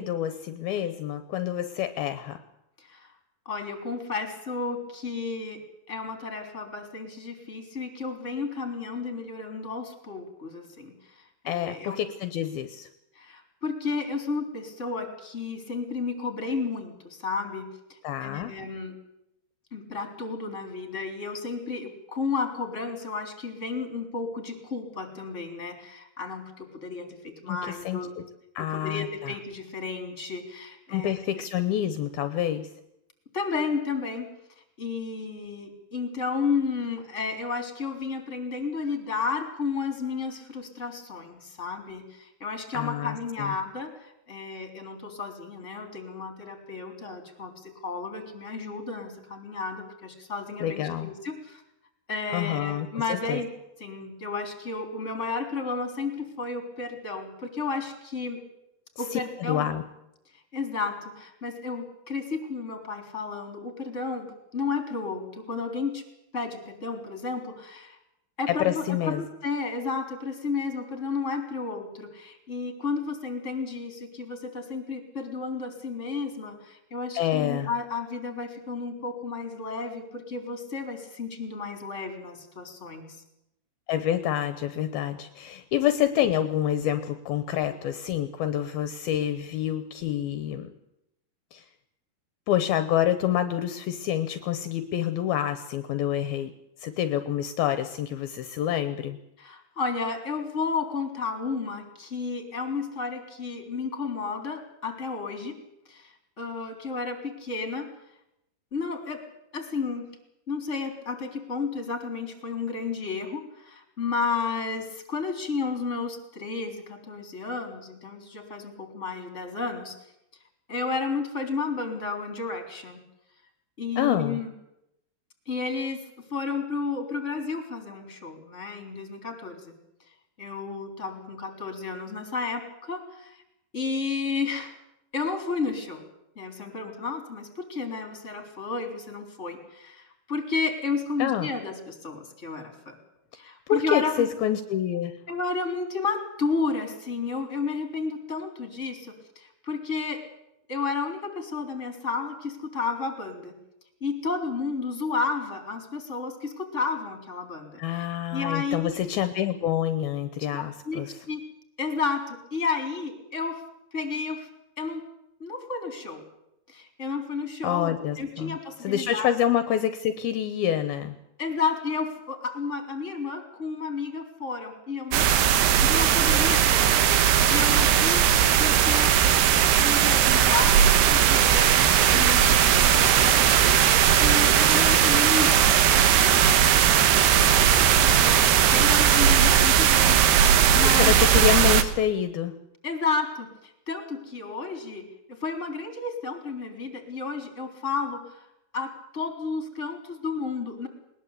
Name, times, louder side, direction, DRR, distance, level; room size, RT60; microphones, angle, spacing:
voice 1, 0.0-2.4 11.5-12.9 18.0-18.5 27.5-28.2 28.6-29.3 30.9-32.7 42.7-43.5 50.6-51.1 52.3-53.4 59.1-59.8 68.5-69.2 77.2-77.7 83.9-90.7 91.5-91.6 92.5-96.5 96.8-99.2 124.0-124.4 141.2-141.5 143.7-145.1 157.8-161.1 167.6-168.6 168.8-171.1 191.0-192.6, left 11 dB, 75° left, 10 dB, 2.7 m, -27 dB
voice 2, 2.8-3.1 3.5-5.6 5.9-12.0 13.2-19.0 19.7-28.1 28.6-31.4 33.3-34.3 34.8-51.6 52.1-53.5 53.8-58.4 59.0-59.7 60.5-66.0 66.3-68.0 68.4-83.2 99.4-105.5 105.9-107.9 108.7-109.2 109.5-110.1 110.5-120.0 120.7-123.0 123.8-124.5 125.5-126.0 126.3-129.7 130.4-133.4 133.7-134.7 135.1-136.0 136.4-143.0 143.3-144.3 145.3-150.2 150.7-153.5 154.0-158.1 158.3-159.0 160.5-161.4 161.8-163.6 163.9-164.5 164.8-165.0 165.4-166.2 166.7-169.3 171.4-177.1 177.5-178.2 178.6-179.2 179.8-183.9 184.2-186.5 187.3-188.4 188.7-191.1 192.8-198.5 198.7-200.9, left 4 dB, 20° left, 5 dB, 3.5 m, -32 dB
sound 1, 175.1-191.8, right 9 dB, 80° right, 3.3 m, -18 dB
20.5 x 20.0 x 8.2 m, 0.83 s
omnidirectional pair, 4.7 m